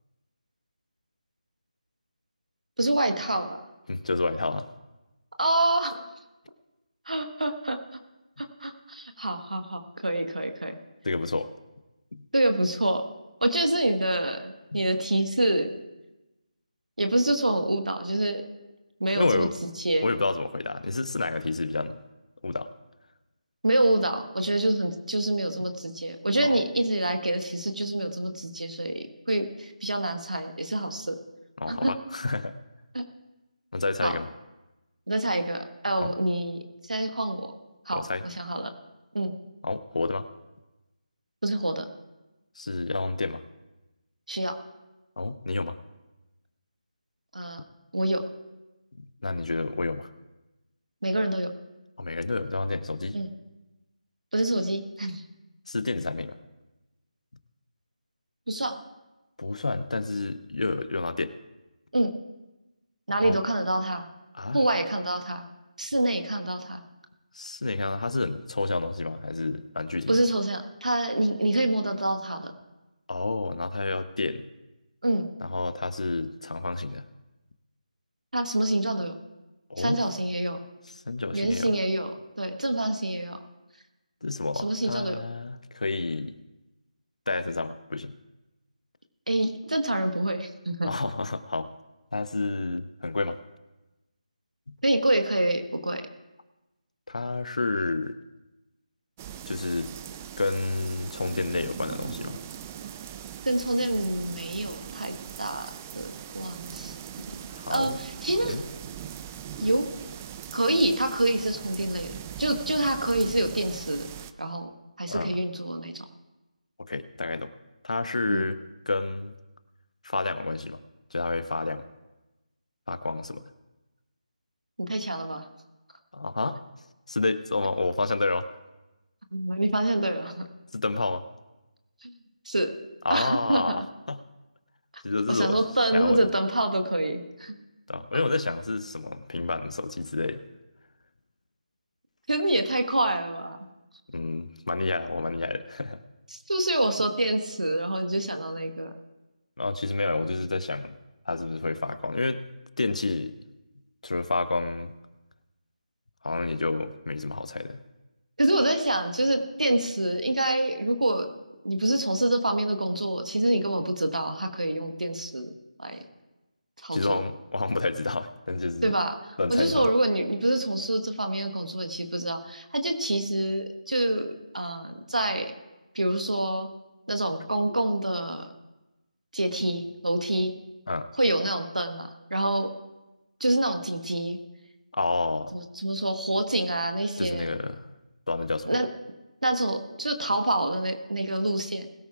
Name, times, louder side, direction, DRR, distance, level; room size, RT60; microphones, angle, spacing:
voice 1, 2.8-3.6 5.4-6.0 7.1-7.8 8.6-10.8 12.3-13.1 13.4-15.7 17.0-18.4 19.0-19.5 19.8-20.1 23.6-31.1 31.7-31.9 32.9-33.0 34.0-34.1 35.1-37.5 37.9-38.7 39.1-39.4 41.4-41.9 44.3-44.6 47.3-47.6 47.9-48.2 51.0-51.5 53.1-53.3 54.3-55.2 58.5-58.7 61.9-62.1 63.1-64.1 64.5-65.4 65.8-66.8 70.1-72.5 75.0-75.3 78.3-79.1 79.8-80.6 81.3-83.4 84.6-85.2 89.3-90.9 94.8-96.0 103.4-105.7 105.9-106.9 107.7-108.6 109.6-109.9 110.5-112.1 112.4-114.1 114.4-114.7 115.0-116.0 118.3-118.5 124.8-125.5 129.3-130.4 132.0-132.1 132.4-132.7 133.1-133.9 135.3-137.5 142.3-143.6 146.5-148.9 158.4-161.3 161.6-165.5 165.8-166.0 166.8-167.2 168.8-175.5 175.9-176.7 177.1-178.5 179.3-180.5 181.2-182.7 183.4-184.4 185.5-187.5 188.7-188.9 189.4-191.9, right 1 dB, 80° right, 6 dB, 1.3 m, -26 dB
voice 2, 3.9-4.7 11.0-11.5 12.2-12.3 14.7-14.8 19.1-19.5 20.0-22.0 22.4-22.7 26.4-26.6 31.6-32.6 33.7-34.3 36.0-36.2 37.9-38.2 39.6-40.3 42.6-43.4 45.2-45.8 49.2-50.1 52.0-53.2 55.7-56.4 59.4-61.3 63.1-63.4 64.4-64.6 67.3-70.2 73.1-74.5 75.4-77.0 79.7-80.0 81.1-81.7 84.2-86.4 87.3-88.2 90.8-91.7 92.1-93.4 97.1-98.2 99.5-99.9 100.4-102.4 107.5-108.0 108.5-108.6 115.1-115.4 116.8-117.5 117.8-118.6 118.9-119.3 120.0-120.8 121.1-121.9 122.9-123.4 126.1-126.6 127.1-128.5 130.7-131.2 133.0-134.2 135.0-135.6 135.9-136.2 137.9-140.4 144.1-146.0 149.6-151.0 151.3-152.5 152.8-153.3 154.0-154.9 156.2-157.8 166.9-168.9 169.4-169.9 180.9-181.1 184.9-185.6 187.2-187.9 188.3-188.7, left 3 dB, 65° left, 13 dB, 0.8 m, -29 dB
sound 1, 99.2-114.3, right 9 dB, 20° right, 0.4 m, -41 dB
21.0 x 13.5 x 2.4 m, 1.0 s
figure-of-eight pair, 155°, 4 cm